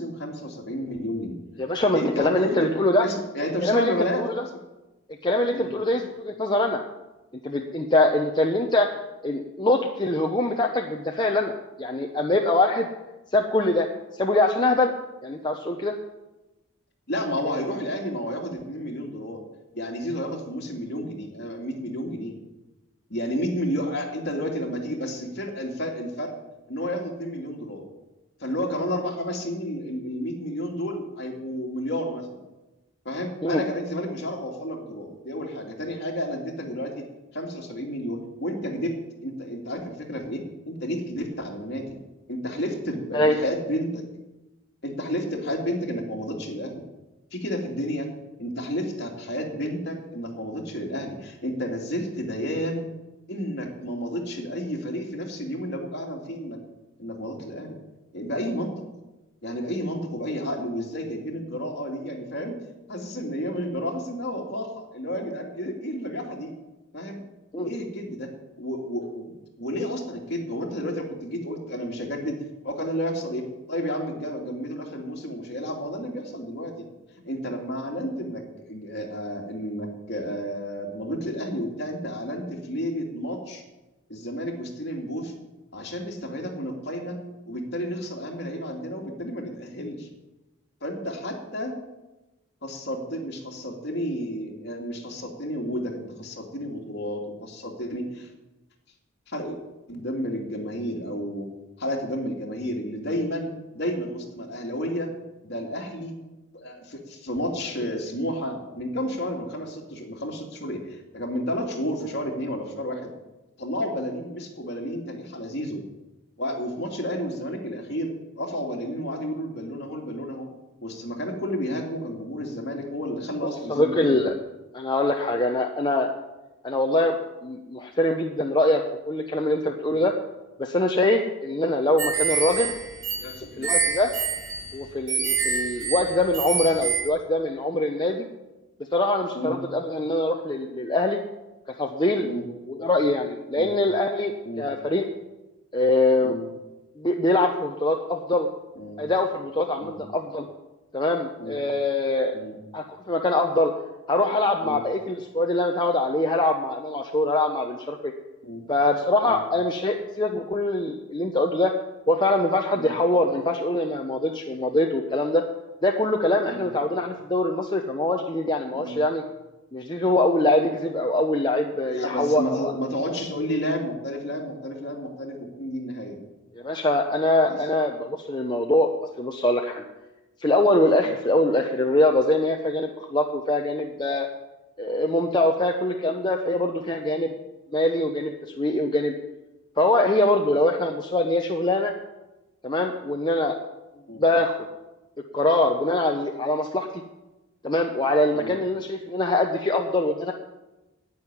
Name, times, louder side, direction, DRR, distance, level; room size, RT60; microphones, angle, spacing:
voice 1, 0.0-1.3 1.9-2.7 3.0-4.6 5.5-5.7 17.1-19.4 19.7-22.4 23.1-26.4 26.7-27.8 28.4-32.3 33.0-37.0 37.3-41.9 42.3-44.1 44.8-46.8 47.3-48.1 48.4-52.9 53.3-56.6 57.0-57.7 58.1-58.7 59.4-62.6 62.9-66.5 66.9-67.2 67.6-68.3 68.6-69.3 69.6-76.7 77.2-83.6 84.1-85.3 85.7-87.1 87.4-90.1 90.8-91.7 92.6-98.3 99.3-99.6 99.9-101.5 101.8-105.1 105.4-106.1 106.5-113.1 113.6-115.8 116.4-120.5 120.8-124.3 129.9-130.0 133.1-133.7 139.3-139.6 142.2-142.4 143.6-143.7 144.5-144.7 146.2-146.5 148.8-149.0 149.8-150.0 151.4-151.6 152.3-152.6 154.6-154.8 158.4-158.6 159.2-159.4 162.7-162.9 166.4-166.6 168.7-169.0 171.9-176.2 177.5-177.6 181.0-181.2 194.1-194.2 198.3-198.6, equal, 55° left, 1 dB, 2.7 m, -31 dB
voice 2, 1.6-3.1 3.6-4.4 5.2-6.8 7.4-8.9 9.2-12.9 13.3-13.9 14.2-14.9 15.2-15.9 33.4-33.6 43.1-43.4 67.5-67.7 123.7-124.3 124.7-126.1 126.6-127.2 127.4-130.1 130.6-132.7 133.6-134.1 134.7-138.3 138.9-141.2 141.8-142.3 142.7-145.1 145.7-146.3 147.0-148.5 149.0-150.5 150.9-152.4 152.7-153.7 154.1-158.1 158.7-161.7 162.1-165.4 165.8-169.2 169.7-172.7 176.6-178.9 179.2-179.8 180.4-184.3 184.8-187.3 187.7-189.1 189.8-191.9 192.6-193.6 194.2-194.7 195.3-197.0 197.6-200.3, left 1 dB, 20° left, 2 dB, 0.8 m, -23 dB
sound 1, 132.0-137.0, right 5 dB, 75° right, 3.0 m, -27 dB
10.5 x 9.0 x 9.8 m, 1.0 s
head